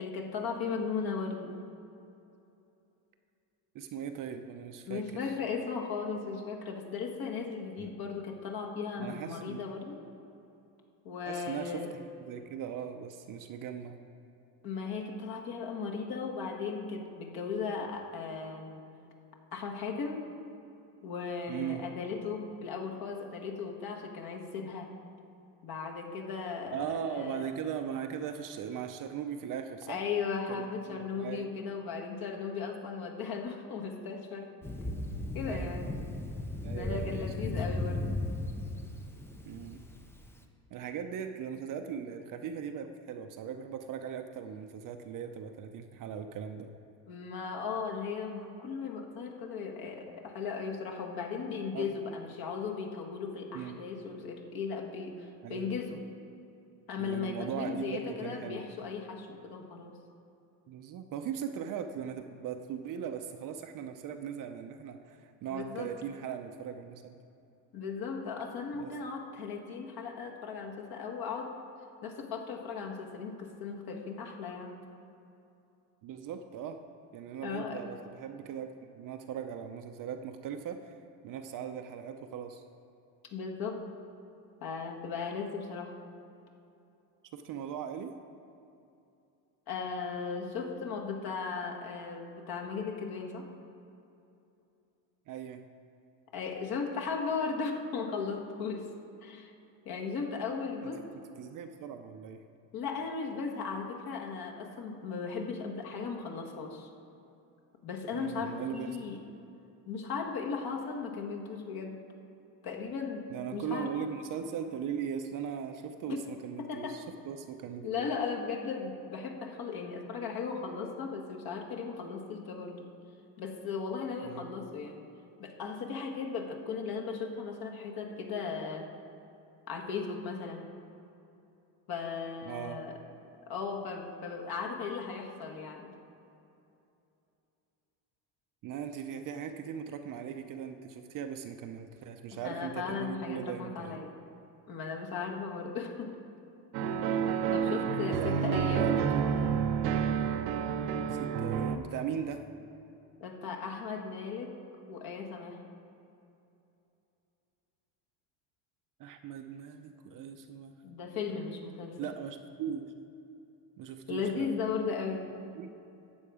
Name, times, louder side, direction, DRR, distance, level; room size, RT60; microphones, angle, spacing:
voice 1, 0.0-1.5 4.9-10.0 11.0-11.9 14.6-18.8 19.5-20.2 21.0-24.9 25.6-26.8 27.1-27.4 29.9-34.5 35.3-35.9 36.7-38.1 47.1-56.0 56.9-60.0 65.5-65.9 67.7-71.5 72.0-74.8 77.4-77.8 83.3-83.9 84.6-85.9 89.7-93.5 96.3-98.9 99.2-99.5 99.8-101.0 102.7-106.9 107.8-109.2 109.9-112.0 112.6-113.9 116.1-116.2 116.6-117.0 117.8-122.9 123.4-125.0 125.4-128.9 129.7-130.7 131.9-133.0 133.5-135.9 142.4-144.1 144.7-146.2 147.1-147.2 147.5-148.9 153.2-154.6 154.9-155.6 160.8-162.1 164.1-165.3, left 5 dB, 45° left, 1 dB, 1.6 m, -37 dB
voice 2, 3.7-5.3 7.8-7.9 9.0-9.6 11.3-14.0 21.5-21.8 26.7-30.0 30.5-31.5 35.5-35.8 36.6-37.3 37.7-37.8 39.4-39.8 40.7-46.7 51.7-51.9 53.5-53.7 55.4-55.8 57.0-58.6 60.7-67.2 68.7-68.9 76.0-76.8 77.1-80.9 81.2-82.6 87.3-88.1 95.3-95.6 100.8-100.9 101.4-102.4 108.1-108.9 113.3-117.8 124.2-124.6 132.4-132.8 138.6-144.1 148.0-149.5 151.1-152.4 159.0-160.7 162.0-162.9 163.8-164.5 165.5-165.7, right 8 dB, 40° right, 7 dB, 0.6 m, -39 dB
Thunder, 34.6-40.3, left 2 dB, 5° left, 0.4 m, -36 dB
sound 1, 146.7-151.8, right 7 dB, 90° right, 0.9 m, -29 dB
12.5 x 8.3 x 4.9 m, 2.7 s
cardioid pair, 130°, 48 cm